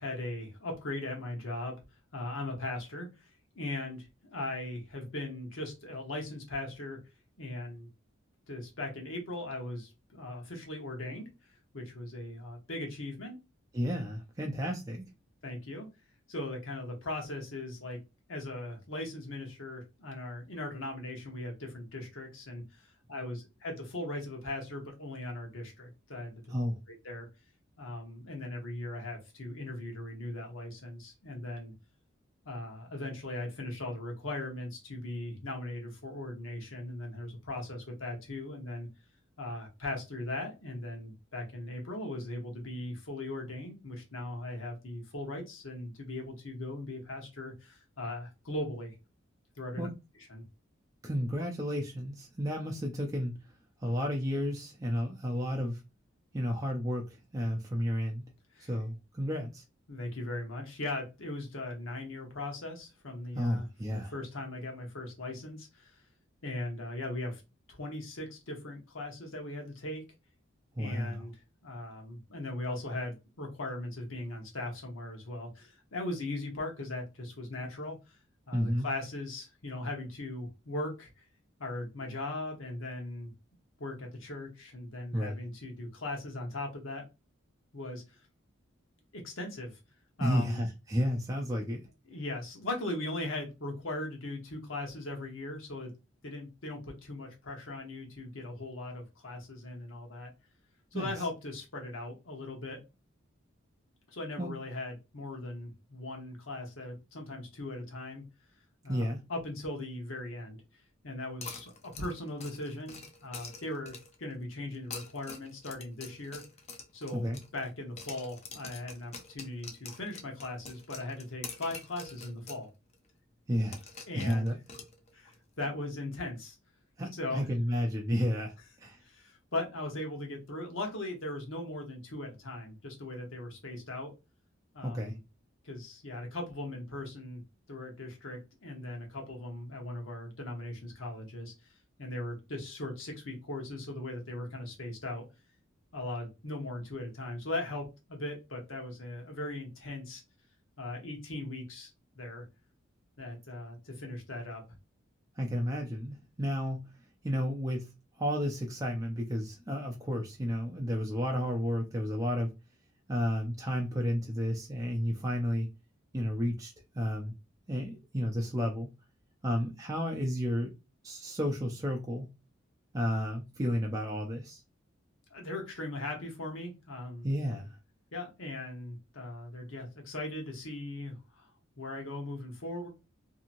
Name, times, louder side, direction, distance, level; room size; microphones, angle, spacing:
voice 1, 0.0-1.7 2.1-3.1 3.5-7.0 7.4-7.9 8.5-11.3 11.7-13.4 15.4-15.9 16.3-18.0 18.3-26.5 26.9-27.3 27.8-31.7 32.4-38.9 39.4-48.9 49.6-49.9 50.3-50.4 58.5-58.7 59.9-66.0 66.4-67.4 67.7-70.0 70.8-71.3 71.6-78.0 78.5-81.2 81.6-83.3 83.8-87.0 87.7-88.0 89.1-89.7 90.2-90.6 92.1-95.9 96.2-100.3 100.9-102.8 104.1-108.2 108.8-110.6 111.0-113.9 114.2-116.4 116.9-117.3 117.5-122.7 124.1-124.5 125.1-126.6 127.1-127.4 129.0-134.1 134.7-135.2 135.6-137.4 137.7-141.5 142.0-145.3 145.9-150.2 150.8-151.9 152.1-152.4 153.2-154.6 175.3-177.3 178.1-181.5 181.8-182.9, left 2 dB, 80° left, 1.0 m, -39 dB
voice 2, 13.7-15.1 26.5-26.8 49.8-49.9 51.0-53.3 53.8-55.8 56.3-58.2 58.7-59.6 63.3-64.1 70.8-71.2 78.5-78.9 85.1-85.4 90.2-91.8 100.9-101.1 104.4-104.6 108.9-109.2 117.1-117.4 123.5-123.8 124.1-124.6 127.0-128.5 128.8-129.0 134.8-135.2 155.4-156.9 157.2-157.9 158.2-162.5 163.1-165.7 166.1-167.3 167.7-168.9 169.4-170.7 171.0-172.3 172.9-174.6 177.2-177.7, equal, 15° right, 0.4 m, -32 dB
sound 1, 111.4-114.2 114.7-117.7 118.0-122.6 122.9-123.0 123.7-125.3, left 4 dB, 35° left, 0.5 m, -46 dB
2.9 x 2.7 x 2.6 m
head